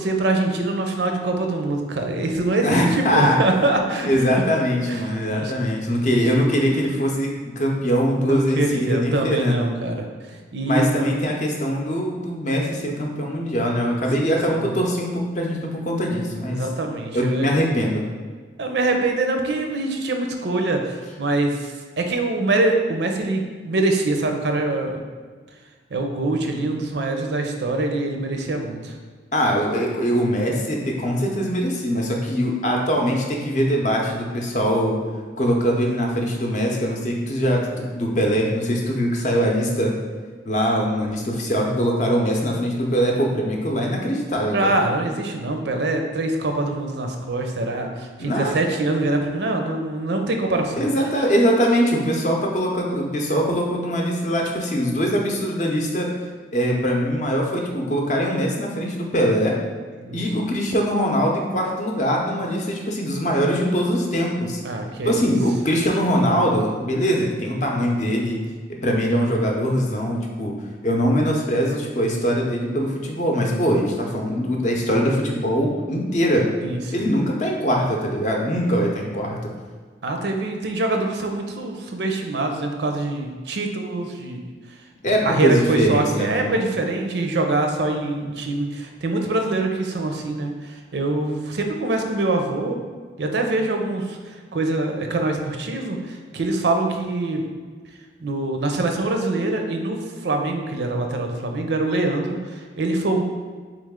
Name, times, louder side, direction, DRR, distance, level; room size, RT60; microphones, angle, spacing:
voice 1, 0.0-4.4 4.9-5.0 5.3-5.5 8.2-11.1 14.5-14.7 16.5-17.6 18.6-25.0 25.9-29.0 44.5-50.9 60.0-60.2 64.6-65.3 76.6-77.1 80.0-84.4 85.2-92.8 93.2-97.5 98.2-103.2, right 2 dB, 75° right, 3 dB, 0.5 m, -24 dB
voice 2, 2.6-3.7 4.0-9.7 10.6-16.6 17.1-18.0 29.3-35.0 35.4-40.0 40.4-44.7 48.2-48.6 50.8-56.1 56.5-59.6 60.1-64.6 65.0-68.4 68.7-70.6 70.8-76.5 76.9-79.4 85.0-86.5, equal, 40° left, 0 dB, 0.6 m, -22 dB
3.9 x 3.2 x 3.6 m, 1.5 s
head